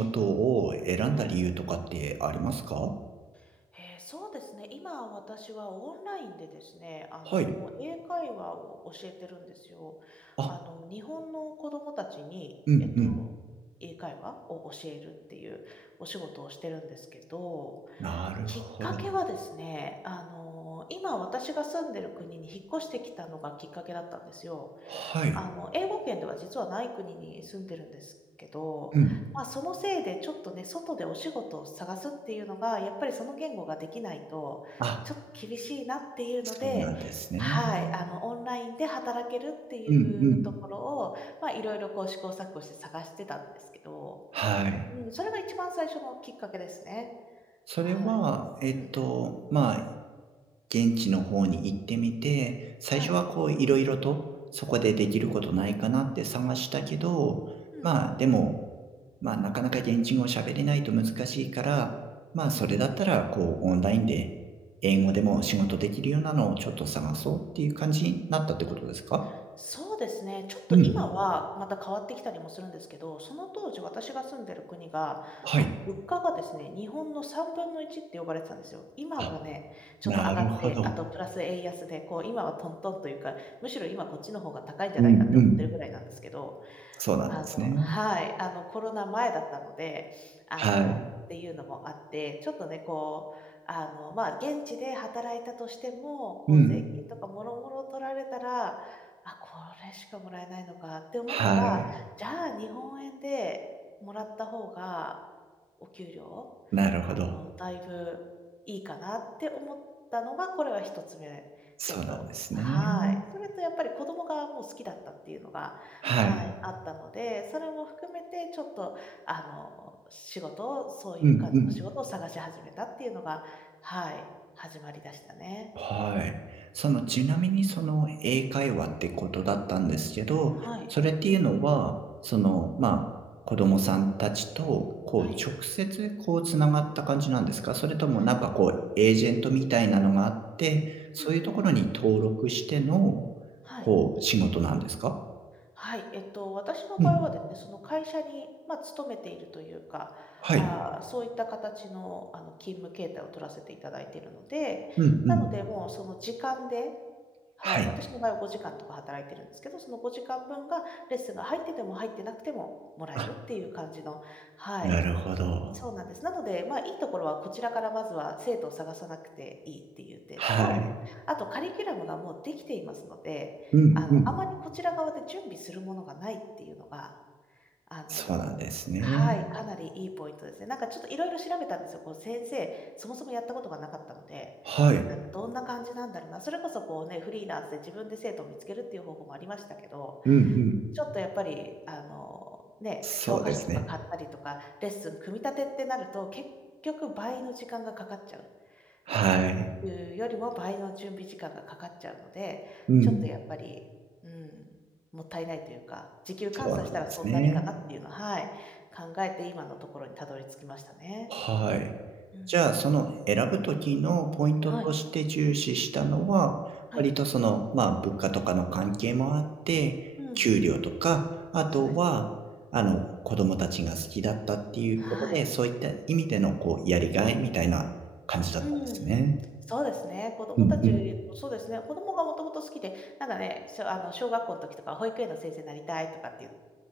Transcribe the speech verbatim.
ことを選んだ理由とかってありますか？ええ、そうですね。今私はオンラインでですね、あはい。の、英会話を教えてるんですよ。ああ、の、日本の子供たちに、うんうえっと、ん。英会話を教えるっていうお仕事をしてるんですけど、なるきっほど。かけはですね、あの、今私が住んでる国に引っ越してきたのがきっかけだったんですよ。はい。あの、英語圏では実はない国に住んでるんですけど、うん。まあ、そのせいでちょっとね、外でお仕事を探すっていうのが、やっぱりその言語ができないと、ちょっあ、と厳しいなっていうのそうで、なんですね。はい、あの、オンラインで働けるってうんういうとこん。ろを、まあ、いろいろこう試行錯誤して探してたんですけど、はい。うん、それが一番最初のきっかけですね。それはい。は、えっうん。と、まあ、現地の方に行ってみて、最はい。初はこういろいろと、そこでできることないかなって探したけど、うん。まあ、でも、まあ、なかなか現地語喋れないと難しいから、まあ、それだったらこうオンラインで英語でも仕事できるようなのをちょっと探そうっていう感じになったってことですか？そうですね。ちょっと今うん。はまた変わってきたりもするんですけど、その当時私が住んでる国が、あの、はい。物価がですね、日本のさんぶんのいちって呼ばれてたんですよ。今はあ、ね、ちょっと上なるがって、あとほど。プラス円安で、こう今はトントンというか、むしろ今こっちの方が高いんじゃうんないかって思ってるぐうん。らいなんですけど、そうなんですあのね。はい、あの、コロナ前だったので、あの、っはい。ていうのもあって、ちょっとね、こう、あの、まあ、現地で働いたとしても、うこう税金ん。とかもろもろ取られたら、あ、これしかもらえないのかって思ったら、はい。じゃあ日本円でもらった方が、お給料、なるほあの、ど。だいぶいいかなって思ったのが、これは一つ目、ちょそうなんっとですね。はい。それとやっぱり子供がもう好きだったっていうのが、はい、はい。あったので、それも含めてちょっと、あの、仕事をそううんいう感じの仕うん。事を探し始めたっていうのが、はい、始まりだしたね。はい。その、ちなみにその英会話ってことだったんですけど、はい。それっていうのは、その、まあ、子供さんたちと、こう、はい。直接こう繋がった感じなんですか？それともなんかこう、エージェントみたいなのがあって、そういうとこうんうん。ろに登録しての、はい。こう、仕事なんですか？はい、えっと、私のうん。場合はですね、その会社に、まあ、勤めているというか、はい。あーそういった形の、あの、勤務形態を取らせていただいているので、うんうなので、ん。もうその時間で、はい、私はい。の場合はごじかんとか働いてるんですけど、そのごじかんぶんがレッスンが入ってても入ってなくてももらえるっていあ、う感じの、はい、なるほど。そうなんです。なので、まあ、いいところはこちらからまずは生徒を探さなくていいっていう点と、はい。あとカリキュラムがもうできていますので、うんあの、あまりうん。こちら側で準備するものがないっていうのが、あそうなんでのすはい、かね。なりいいポイントですね。なんかちょっといろいろ調べたんですよ。こう先生、そもそもやったことがなかったので、はい。なんかどんな感じなんだろうな。それこそこうね、フリーランスで自分で生徒を見つけるっていう方法もありましたけど、うんうん。ちょっとやっぱり、あの、ね、教そう科ですね。書とか買ったりとか、レッスン組み立てってなると、結局倍の時間がかかっちゃう。はい。いうよりも倍の準備時間がかかっちゃうので、うちょっとやっぱん。り、うん、もったいないというか、時給換算したらそうなんですそんなにかなっていうね。のは、はい、考えて今のところにたどり着きましたね。はい。うん。じゃあ、その選ぶ時のポイントはい、として重視したのは、はい。割とその、まあ、物価とかの関係もあって、うん、給料とか、あとそうです。は、あの、子供たちが好きだったっていうことで、はい。そういった意味でのこう、やりがいみたいな感じだったんですうん、ね。そうですね。子うん供たちうん。そうですね、子供がもともと好きで、なんかね、しょあの、小学校の時とか保育園の先生になりたいとかって言っ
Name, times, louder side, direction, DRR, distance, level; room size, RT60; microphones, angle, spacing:
voice 1, 0.0-3.0 7.2-7.5 10.4-10.5 12.7-13.2 18.0-19.0 24.9-25.4 28.9-29.2 34.8-35.0 36.6-37.0 37.3-38.0 39.9-40.5 44.3-44.9 47.7-49.8 50.7-54.2 54.5-57.4 57.8-58.6 59.2-61.9 62.3-64.3 64.8-69.2 70.7-70.9 75.4-75.7 79.2-79.3 80.0-80.9 85.0-85.6 87.0-88.0 90.6-91.1 96.5-96.8 101.3-101.8 106.7-107.4 111.8-113.2 116.0-116.5 121.2-121.7 125.8-130.6 130.9-132.0 132.2-133.1 133.5-143.2 143.8-145.2 147.0-147.1 150.4-150.7 155.0-155.4 157.6-157.9 163.1-163.3 164.8-165.8 170.4-170.9 173.7-174.3 178.1-179.4 184.6-185.1 190.2-190.8 193.0-193.8 199.1-199.7 202.9-203.2 206.6-206.8 207.2-207.6 211.3-211.9 212.5-222.3 222.7-227.9 228.3-228.6 229.0-229.3 230.6-231.0, right 6 dB, 65° right, 10 dB, 0.6 m, -26 dB
voice 2, 3.7-12.5 13.0-13.2 13.8-28.1 28.4-40.3 40.7-43.4 43.8-44.1 44.9-47.1 47.8-48.2 48.7-48.9 52.9-53.1 57.7-57.9 62.4-62.9 64.9-65.2 69.6-75.8 76.1-85.1 85.6-91.0 91.3-103.6 104.0-105.2 105.8-106.5 107.1-108.2 108.7-109.8 110.1-112.3 112.5-124.2 124.6-125.7 130.5-130.9 135.2-135.4 141.2-141.6 143.6-143.9 145.8-155.0 155.3-156.9 157.6-162.7 163.0-164.9 165.7-170.8 171.1-174.4 174.7-177.1 177.9-178.3 179.0-184.8 185.3-189.6 189.9-190.3 190.9-192.4 192.8-193.6 193.9-196.4 196.8-198.5 198.7-199.4 199.8-203.8 204.2-204.6 205.1-211.3 212.3-212.6 214.7-214.9 216.0-216.1 216.9-217.1 220.2-220.5 221.7-221.9 225.0-225.4 228.6-229.1 229.7-234.6 234.9-236.5, left 1 dB, 10° left, 4 dB, 1.3 m, -36 dB
8.1 x 4.7 x 7.1 m, 1.5 s
supercardioid pair, 50°, 11 cm